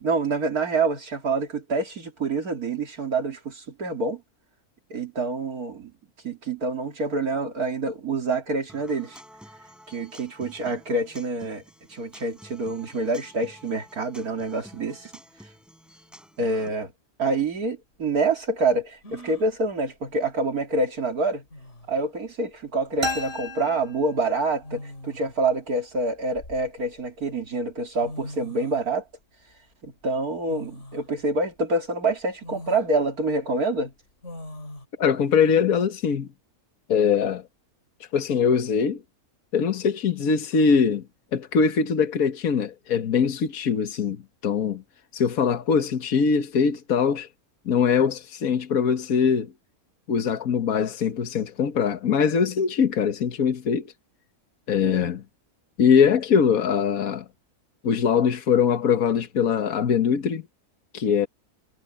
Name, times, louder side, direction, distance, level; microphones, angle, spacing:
voice 1, 0.0-4.2 4.9-5.9 6.2-9.2 9.9-11.6 11.9-15.1 16.4-16.9 17.2-21.4 21.9-29.0 29.8-33.9 54.8-55.1, right 3 dB, 75° right, 3.0 m, -27 dB
Human voice / Acoustic guitar, 8.7-16.7, equal, ahead, 5.7 m, -50 dB
sound 1, 17.4-17.5 19.0-19.5 21.0-21.1 21.5-22.0 23.3-23.5 24.6-25.4 26.0-27.1 27.7-27.8 28.0-28.9 30.5-31.1 31.6-31.7 32.4-32.9 34.2-34.9, left 1 dB, 50° left, 3.9 m, -41 dB
sound 2, 23.0-24.7, left 1 dB, 15° right, 3.6 m, -33 dB
voice 2, 35.0-36.3 36.9-37.4 38.1-39.0 39.5-41.0 41.3-44.8 45.1-47.3 47.7-49.5 50.1-53.9 54.7-55.2 55.8-57.3 57.8-60.4 60.9-61.3, left 6 dB, 70° left, 1.8 m, -22 dB
omnidirectional pair, 1.6 m